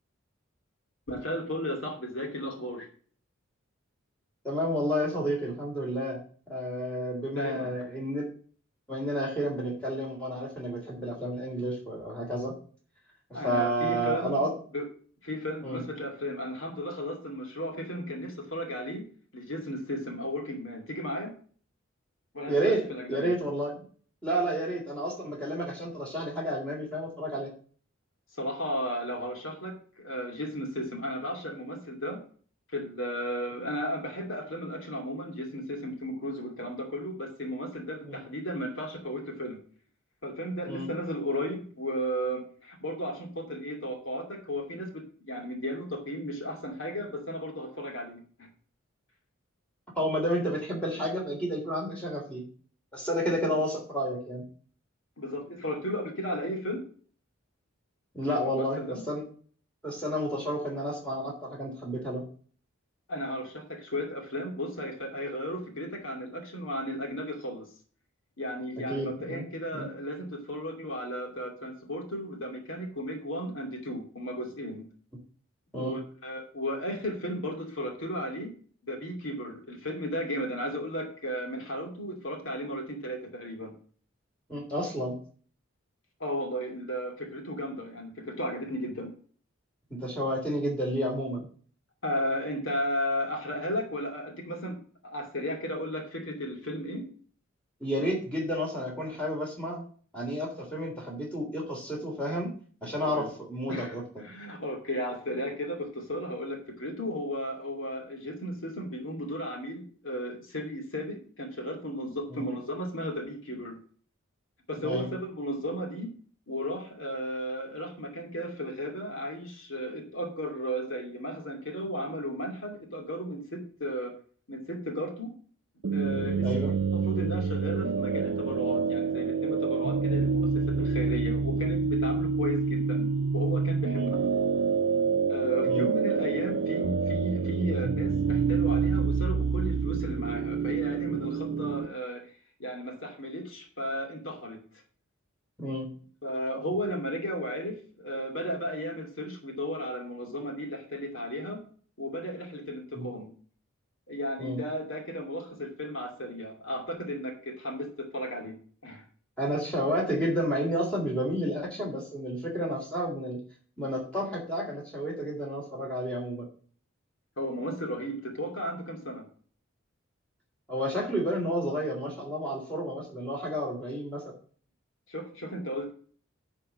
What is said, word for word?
مساء الفل يا صاحبي، ازيك؟ ايه الاخبار؟ تمام والله يا صديقي، الحمد لله. آه، بما دايما. إن بما إننا أخيرا بنتكلم، وأنا عارف إنك بتحب الأفلام الإنجليش وهكذا. انا في فأنا فيلم أط... ب... في فيلم مم. بمناسبه الافلام، انا الحمد لله خلصت المشروع. في فيلم كان نفسي اتفرج عليه لجيسون ستيسم او وركينج مان، تيجي معايا ولا انت يا مالكش في ريت يا الاجنبي؟ ريت والله. لا لا، يا ريت. أنا أصلا بكلمك عشان ترشح لي حاجة أجنبي، فاهم، أتفرج عليها. صراحه لو هرشح لك آه، جيسون ستيسم، انا بعشق الممثل ده. في ال... آه، انا بحب افلام الاكشن عموما، جيسون ستيسم، توم كروز والكلام ده كله، بس الممثل ده مم. تحديدا ما ينفعش افوت له فيلم. فالفيلم ده مم. لسه نازل قريب، وبرضه عشان خاطر ايه توقعاتك، هو في ناس بت يعني مدياله تقييم مش احسن حاجه، بس انا برضه هتفرج عليه. هو ما دام أنت بتحب الحاجة فأكيد هيكون عندك شغف ليه. بس أنا كده كده واثق في رأيك يعني. بالظبط. اتفرجت له قبل كده على اي فيلم لا والله، للممثل ده؟ بس أنا بس أنا متشوق إن أنا أسمع عن أكتر حاجة أنت حبيتها له. انا هرشح لك شويه افلام، بص هيخ... هيغيروا فكرتك عن الاكشن وعن الاجنبي خالص. يعني يعني أكيد. مبدئيا مم. مم. كده لازم تتفرج له على ذا ترانسبورتر وذا ميكانيك وميج واحد اند اتنين، هما جزئين. و... مم. واخر فيلم برضو اتفرجت له عليه ذا بي كيبر. الفيلم ده جامد، انا عايز اقول لك آه، من حلاوته اتفرجت عليه مرتين ثلاثه تقريبا. مم. أصلا اه والله، ال- فكرته جامده، يعني فكرته عجبتني جدا. أنت شوقتني جدا ليه عموما. آه انت احرقها لك ولا اديك مثلا على السريع كده اقول لك فكره الفيلم ايه؟ يا ريت جدا، اصلا اكون حابب اسمع عن ايه اكتر فيلم انت حبيته وايه قصته، فاهم، عشان طيب. اعرف مودك اكتر. اوكي، على السريع كده باختصار هقول لك فكرته. هو هو جيسون ستاثام بيقوم بدور عميل آه، سري سابق، كان شغال في المنظ- في مم. منظمه اسمها ذا بي كيبر. بس هو ايوه. ساب المنظمة دي وراح آه راح مكان كده في الغابة عايش، آه اتأجر زي مخزن كده، وعملوا منحل اتأجروا من ست آه من ست جارته. آه الست ايوه. دي المفروض إنها شغالة في مجال التبرعات، يعني زي بتلم تبرعات كده للمؤسسات الخيرية، وكانت بتعامله كويس جدا وهو كان بيحبها. آه في يوم من الأيام في في في آه، ناس احتالوا عليها وسرقوا كل الفلوس اللي معاها، فهي يعني من الخضة آه يعني ما استحملتش فانتحرت. مم. فهو لما رجع وعرف آه، بدأ بقى يعمل سيرش ويدور على المنظمة دي اللي احتلت عليها، وبدأ رحلة الانتقام. يعني مم. ده ده كده ملخص الفيلم على السريع، أعتقد إنك اتحمست تتفرج عليه. انا اتشوقت جدا مع اني اصلا مش بميل للاكشن، بس من الفكره نفسها ومن ال... من الطرح بتاعك انا اتشوقت جدا ان انا اتفرج عليه عموما. هو ممثل رهيب، تتوقع عنده كام سنة؟ هو شكله يبان ان هو صغير ما شاء الله، مع الفورمه مثلا اللي هو حاجه أربعين مثلا. شوف شوف أنت قلت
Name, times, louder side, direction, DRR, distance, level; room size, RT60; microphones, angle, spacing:
voice 1, 1.1-2.9 7.3-7.7 13.3-14.9 15.2-19.1 19.3-21.3 22.3-23.3 28.3-32.2 32.7-39.6 40.2-48.5 53.5-53.6 55.2-56.8 58.3-59.0 63.1-67.7 68.4-74.8 75.7-78.5 78.8-83.7 86.2-89.1 92.0-97.0 103.1-103.3 103.7-113.8 114.7-116.1 116.5-124.1 124.5-125.3 125.9-126.6 126.9-133.1 133.3-134.2 135.3-142.3 142.6-144.6 146.2-151.6 152.0-153.3 154.1-159.0 167.4-169.2 175.1-175.9, equal, 70° left, 2 dB, 2.6 m, -34 dB
voice 2, 4.4-6.2 6.5-8.3 8.9-12.5 13.3-14.5 15.6-15.8 22.5-23.7 24.2-27.5 38.0-38.2 40.7-40.9 50.0-52.4 52.9-54.4 58.1-59.2 59.8-62.2 68.9-69.4 69.7-69.9 75.7-76.0 84.5-85.2 89.9-91.5 97.8-99.8 100.1-102.5 102.8-104.0 112.3-112.4 114.8-115.1 126.4-126.7 133.9-134.1 135.6-135.8 145.6-145.9 152.9-153.0 154.4-154.6 159.4-163.4 163.8-166.5 170.7-174.3, equal, 5° left, -2 dB, 3.2 m, -31 dB
sound 1, 125.8-141.9, right 5 dB, 60° right, 0.5 m, -27 dB
10.0 x 4.4 x 7.7 m, 0.44 s
head